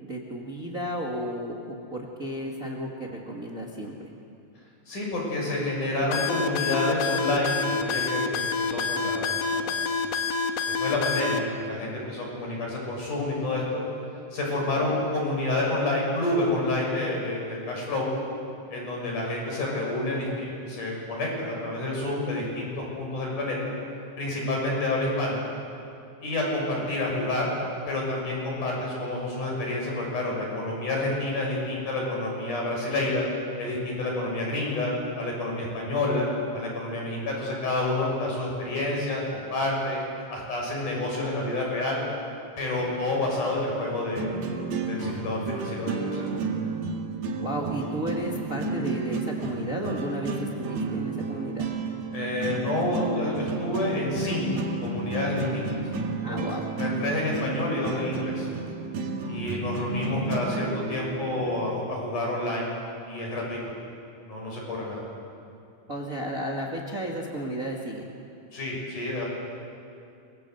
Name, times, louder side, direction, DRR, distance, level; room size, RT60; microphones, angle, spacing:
voice 1, 0.0-4.1 14.9-15.0 26.7-26.9 47.4-51.7 56.2-56.7 56.9-57.0 65.9-68.0, equal, 85° right, -1 dB, 0.7 m, -33 dB
voice 2, 4.9-10.0 10.8-13.8 14.3-18.1 18.7-23.7 24.2-25.4 26.2-27.5 27.9-33.3 33.6-40.0 40.3-42.0 42.6-44.3 44.9-46.2 52.1-55.7 56.3-56.4 56.8-58.5 59.3-62.7 63.0-63.6 64.2-65.0 68.5-69.2, left 2 dB, 40° left, -2 dB, 7.9 m, -29 dB
sound 1, 6.1-11.4, left 5 dB, 80° left, 3.7 m, -27 dB
sound 2, 42.8-61.6, right 3 dB, 60° right, 3.6 m, -32 dB
27.0 x 22.5 x 8.1 m, 2.6 s
omnidirectional pair, 5.8 m